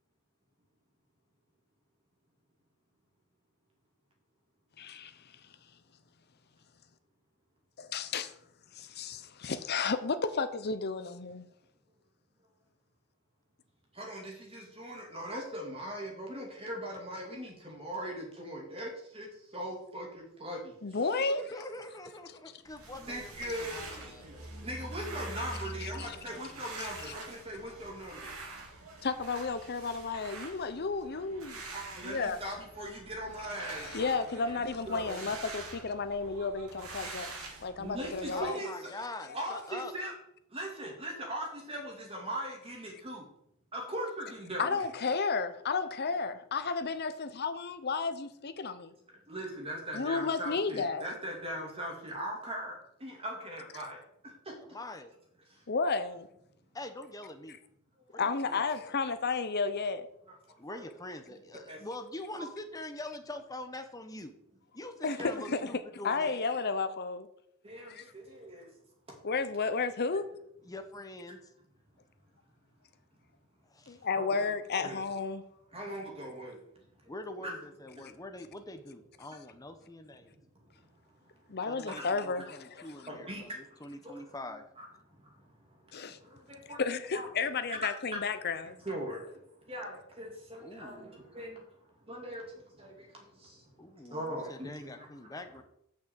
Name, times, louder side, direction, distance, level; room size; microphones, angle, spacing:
voice 1, 4.8-5.3 7.8-8.3 8.7-11.5 20.8-21.4 25.8-26.2 26.8-26.9 29.0-31.6 32.0-32.4 33.8-37.3 37.6-38.5 44.6-48.9 49.9-51.0 55.7-56.3 58.2-60.1 65.0-65.2 65.5-67.3 67.9-68.1 69.2-70.3 73.9-75.4 81.5-82.8 85.9-86.2 86.8-88.8, left 4 dB, 45° left, 0.7 m, -32 dB
voice 2, 13.9-20.8 23.0-28.3 31.7-35.1 35.6-35.7 37.8-38.9 39.3-40.1 40.5-43.2 43.7-44.9 49.3-54.6 55.5-55.6 58.1-58.2 60.7-60.8 61.7-61.8 67.6-68.7 71.3-71.4 74.0-74.3 74.8-75.0 75.7-76.6 77.0-77.1 77.4-77.5 77.9-78.0 80.2-80.3 80.5-80.9 81.2-81.4 81.9-82.1 83.0-84.4 84.8-86.8 87.1-87.3 87.7-87.8 88.1-88.2 88.6-91.8 92.0-95.3, right 1 dB, 25° right, 3.0 m, -41 dB
voice 3, 21.3-24.3 38.3-39.9 54.7-55.1 56.7-57.6 58.1-58.9 60.6-64.3 64.7-66.4 70.7-71.4 73.7-74.0 77.1-80.3 81.7-84.6 90.6-91.1 93.8-95.6, left 2 dB, 15° left, 0.9 m, -44 dB
sound 1, 22.6-38.4, right 2 dB, 70° right, 2.5 m, -45 dB
6.5 x 6.2 x 7.5 m
head